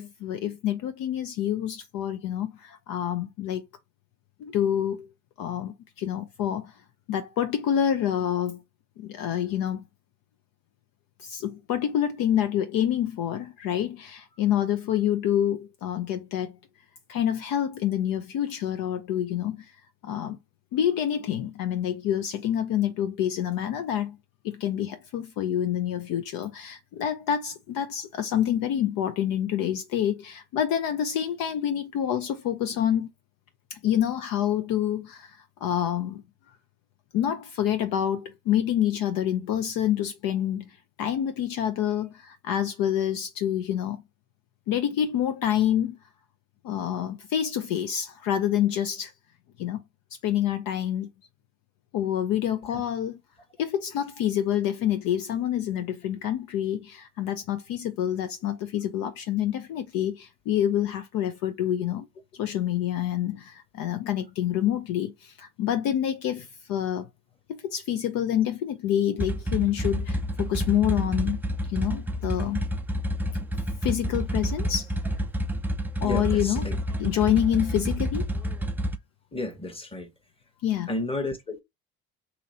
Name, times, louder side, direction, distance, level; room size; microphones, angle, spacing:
voice 1, 0.0-3.7 4.4-5.1 5.4-6.7 7.1-8.6 9.0-9.8 11.2-16.5 17.1-19.7 20.0-20.4 20.7-24.2 24.4-33.1 33.7-36.2 37.1-44.0 44.7-46.0 46.6-49.1 49.6-49.8 50.2-51.1 51.9-53.2 53.6-62.1 62.3-67.1 67.5-71.4 71.7-72.6 73.8-74.9 76.0-76.7 77.0-78.3 80.6-80.9, left 10 dB, 55° left, 0.6 m, -27 dB
sound 1, 69.2-79.0, equal, 5° right, 0.3 m, -29 dB
voice 2, 76.0-76.8 79.3-80.1 80.9-81.6, left 2 dB, 15° left, 1.2 m, -32 dB
2.8 x 2.8 x 4.1 m
hypercardioid pair, 65°, 41 cm